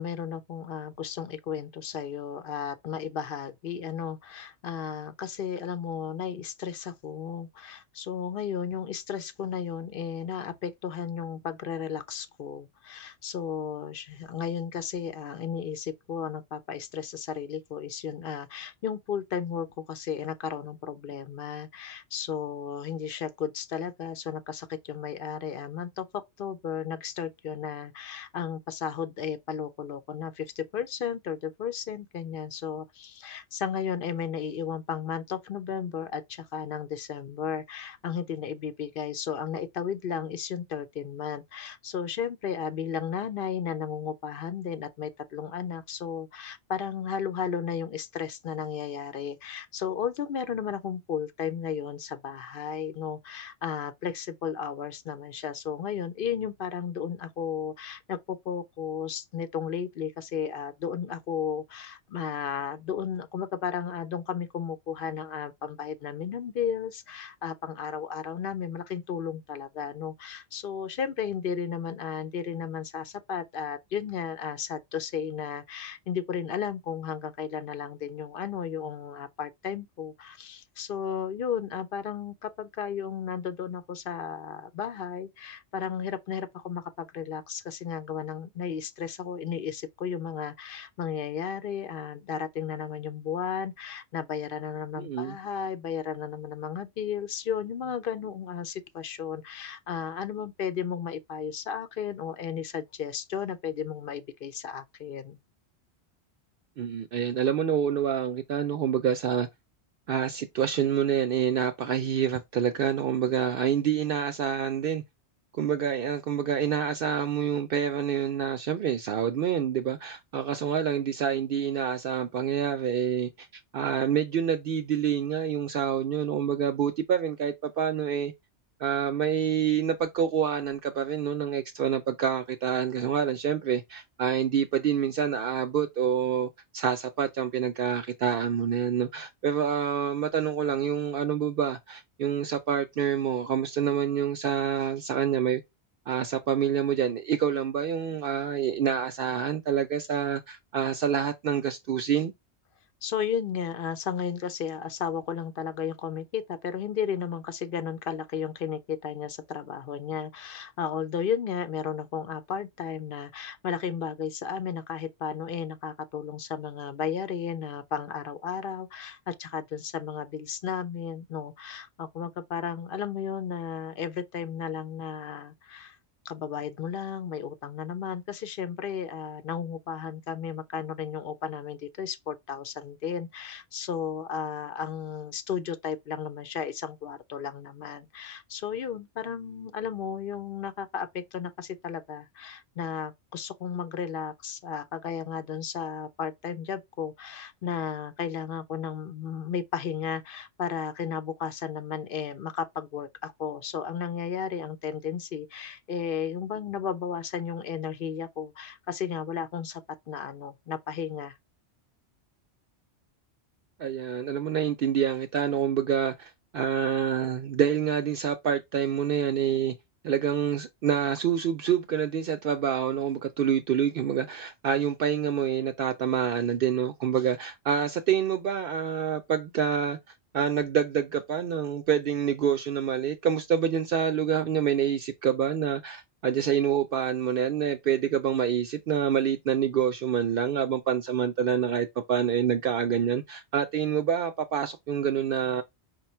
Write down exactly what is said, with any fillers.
Meron akong, ah, gustong ikuwento sa'yo at maibahagi ano, ah, kasi alam mo nai-stress ako. So ngayon yung stress ko na yun, eh, naapektuhan yung pagre-relax ko. So siya ngayon kasi ang iniisip ko ang nagpapa-stress sa sarili ko is yun, ah, yung full-time work ko kasi, eh, nagkaroon ng problema. So hindi siya goods talaga, so nagkasakit yung may-ari, ah, month of October nag-start yun na ang pasahod ay paloko-loko na fifty percent, thirty percent ganyan. So, sa ngayon ay may naiiwan pang month of November at saka ng December ang hindi na ibibigay. So, ang naitawid lang is yung thirteen month. So, siyempre, ah, bilang nanay na nangungupahan din at may tatlong anak, so parang halo-halo na yung stress na nangyayari. So, although meron naman akong full-time ngayon sa bahay 'no, ah, flexible hours naman siya. So, ngayon iyon yung parang doon ako nagfo-focus nitong lately kasi, ah, doon ako, ah, doon kumbaga parang, ah, do'n kami kumukuha ng, ah, pambayad namin ng bills, ah, pang-araw-araw namin, malaking tulong talaga 'no. So, siyempre hindi rin naman, ah, hindi rin naman sasapat at 'yun nga, ah, sad to say na hindi ko rin alam kung hanggang kailan na lang din yung ano, yung, ah, part-time ko. So, 'yun, ah, parang kapagka yung nandodoon ako sa bahay, parang hirap na hirap ako makapag-relax kasi nga gawa ng nai-stress ako, iniisip ko yung mga mangyayari, ah, darating na naman yung buwan, na bayaran na naman ng Mm. bahay, bayaran na naman ng mga bills, 'yun yung mga ganoong, ah, sitwasyon. Ah, ano bang puwede mong maipayo sa akin o any suggestion na puwede mong maibigay sa akin? Mm, ayan alam mo nauunawaan kita 'no, kumbaga sa, ah, sitwasyon mo na 'yan, eh, napakahirap talaga 'no, kumbaga, ah, hindi inaasahan din. Kumbaga, eh, ah, kumbaga inaasahan mo yung pera na yun na siyempre sahod mo yun 'di ba? Ah, kaso nga lang hindi sa hindi inaasahang pangyayari, eh, ah, medyo nade-delay nga yung sahod niyo 'no, kumbaga buti pa rin kahit papaano, eh, ah, may napagkukuhanan ka pa rin 'no ng extra na pagkakakitaan. Kaso nga lang siyempre, ah, hindi pa din minsan aabot o sasapat yung pinagkakakitaan mo na 'yan 'no. Pero, ah, matanong ko lang yung ano mo ba, yung sa partner mo, kamusta naman yung sa sa kanya may, ah, sa pamilya mo diyan, ikaw lang ba yung, ah, inaasahan talaga sa, ah, sa lahat ng gastusin? So yun nga, ah, sa ngayon kasi, ah, asawa ko lang talaga yung kumikita pero hindi rin naman kasi gano'n kalaki yung kinikita niya sa trabaho niya. Ah, although yun nga meron akong, ah, part-time na malaking bagay sa amin na kahit paano, eh, nakakatulong sa mga bayarin na pang-araw-araw at saka dun sa mga bills namin 'no. Ah, kumbaga parang alam mo yun na everytime na lang na kababayad mo lang, may utang na naman. Kasi siyempre, ah, nangungupahan kami, magkano rin yung upa namin dito is four thousand din. So, ah, ang studio type lang naman siya, isang kwarto lang naman. So yun, parang alam mo yung nakakaapekto na kasi talaga na gusto kong mag-relax, ah, kagaya nga dun sa part-time job ko na kailangan ko ng may pahinga para kinabukasan naman, eh, makapag-work ako. So ang nangyayari, ang tendency, eh, yung bang nababawasan yung enerhiya ko kasi nga wala akong sapat na ano, na pahinga. Ayan, alam mo naiintindihan kita 'no, kumbaga, ah, dahil nga din sa part-time mo na 'yan, eh, talagang s nasusubsob ka na din sa trabaho 'no, kumbaga tuloy-tuloy kumbaga, ah, yung pahinga mo, eh, natatamaan na din 'no. Kumbaga, ah, sa tingin mo ba, ah, pagka, ah, nagdagdag ka pa ng puwedeng negosyo na maliit, kamusta ba diyan sa lugar niyo, may naisip ka ba na, ah, diyan sa inuupahan mo na 'yan, eh, puwede ka bang maisip na maliit na negosyo man lang habang pansamantala na kahit papaano, eh, nagkakaganyan? Ah, tingin mo ba papasok yung gano'n na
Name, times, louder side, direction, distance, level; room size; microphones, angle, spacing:
voice 1, 0.0-105.4 153.0-176.0 176.2-211.4, left 8 dB, 60° left, 0.7 m, -34 dB
voice 2, 94.9-95.4 106.8-109.5 110.1-115.0 115.6-128.3 128.8-145.6 146.1-152.3 213.8-219.7 220.0-230.0 230.3-245.6, right 8 dB, 60° right, 0.7 m, -27 dB
5.1 x 2.2 x 4.2 m
omnidirectional pair, 1.1 m